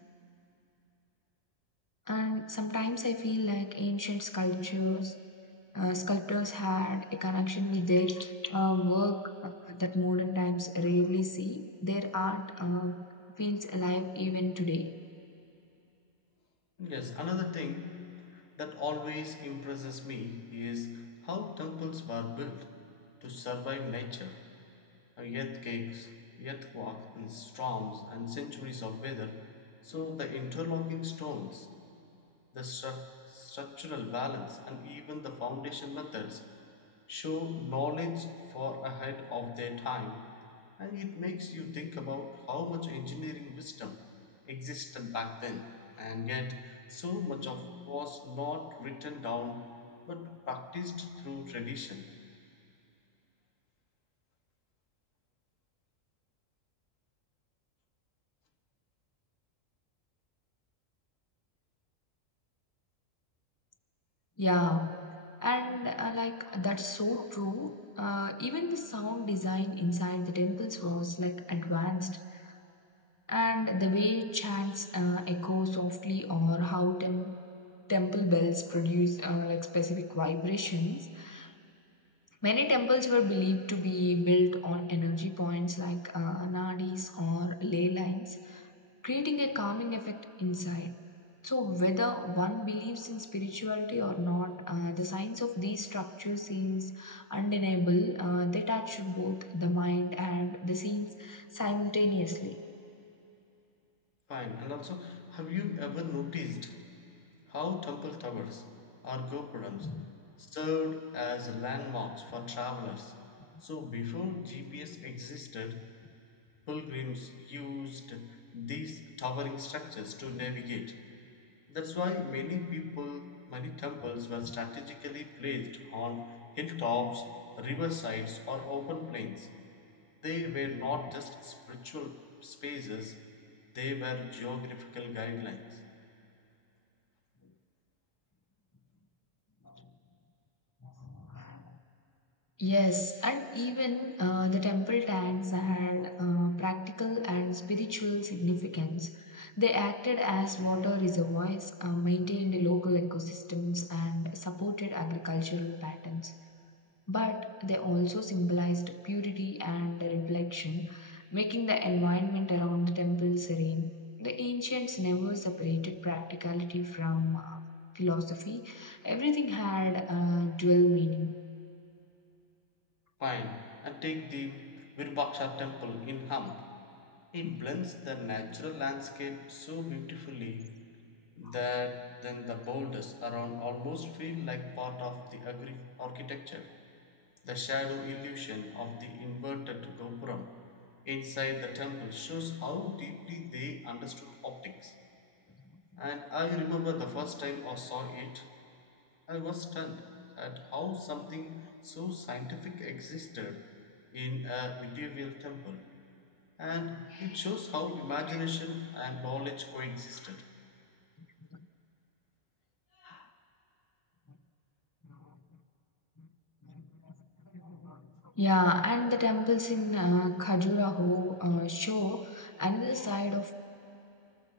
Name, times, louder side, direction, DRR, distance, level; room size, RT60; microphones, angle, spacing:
voice 1, 2.1-5.1 5.7-13.0 13.4-14.9 64.4-65.1 65.4-72.6 73.3-77.3 77.9-81.5 82.4-88.7 89.0-91.0 91.4-102.6 109.8-110.0 139.7-139.8 140.8-141.8 142.6-156.3 157.1-163.9 164.2-167.6 167.9-171.3 181.4-181.5 208.3-208.4 211.5-211.7 215.1-215.3 216.2-216.3 216.7-216.9 217.5-218.0 218.4-223.6, left 2 dB, 20° left, 10 dB, 0.5 m, -31 dB
voice 2, 16.8-22.8 23.2-24.4 25.2-29.5 29.8-31.7 32.5-36.4 37.1-40.3 40.8-44.0 44.4-45.7 46.0-49.7 50.1-52.1 104.3-106.8 107.5-108.7 109.0-110.1 110.4-113.2 113.6-116.0 116.7-121.0 121.7-127.3 127.6-129.5 130.2-133.2 133.7-135.8 173.2-176.7 177.3-180.9 181.4-186.7 187.4-190.5 191.1-194.9 196.0-198.5 199.3-200.1 200.4-203.7 204.1-205.8 206.6-210.5 213.0-213.3 222.9-223.2, left 5 dB, 75° left, 7 dB, 1.7 m, -37 dB
28.0 x 26.5 x 6.8 m, 2.9 s
omnidirectional pair, 1.4 m